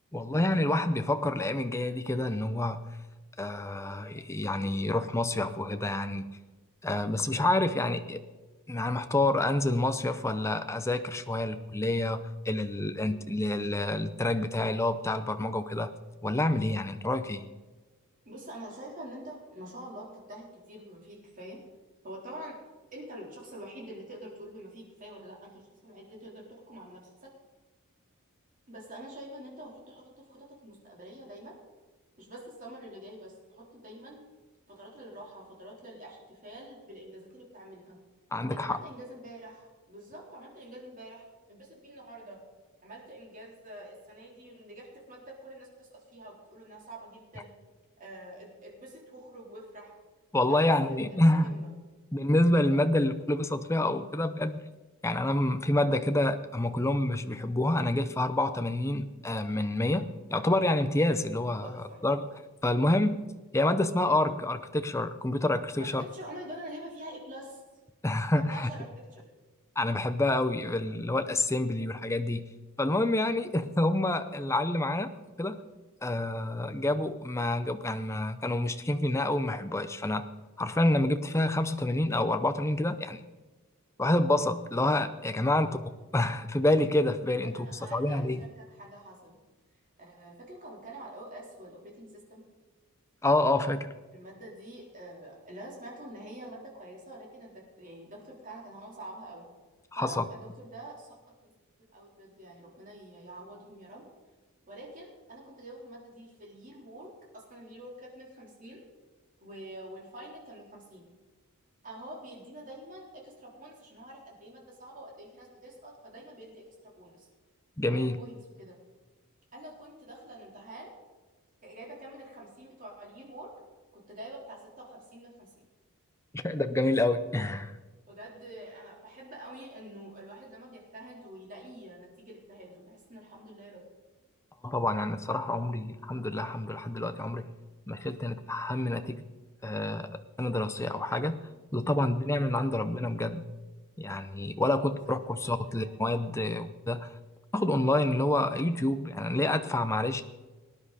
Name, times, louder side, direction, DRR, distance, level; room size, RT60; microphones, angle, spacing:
voice 1, 0.1-2.8 3.4-6.3 6.8-8.2 8.7-15.9 16.2-17.5 38.3-38.8 50.3-51.5 52.1-54.6 55.0-61.7 62.0-62.3 62.6-63.2 63.5-66.0 68.0-68.7 69.8-72.5 72.8-75.1 75.4-75.6 76.0-80.3 80.6-83.2 84.0-85.7 86.1-88.5 93.2-93.9 99.9-100.3 117.8-118.2 126.3-127.7 134.6-137.5 137.9-139.2 139.6-141.4 141.7-143.5 144.0-147.1 147.5-150.2, left 1 dB, 15° left, 9 dB, 0.6 m, -28 dB
voice 2, 18.3-21.6 22.0-22.6 22.9-27.3 28.7-31.6 32.2-34.2 34.7-38.0 38.5-42.4 42.8-47.5 48.0-49.9 50.5-51.7 61.6-62.0 65.8-67.6 68.3-69.3 71.8-71.9 87.4-89.4 90.0-92.4 94.1-99.5 99.9-101.1 101.9-104.1 104.7-108.8 109.4-111.0 111.8-116.7 117.0-117.3 117.9-118.8 119.5-120.9 121.6-123.5 123.9-125.5 128.1-133.8 144.9-145.0 145.4-145.9, right 1 dB, 35° right, -2 dB, 3.8 m, -46 dB
19.0 x 10.5 x 4.2 m, 1.3 s
head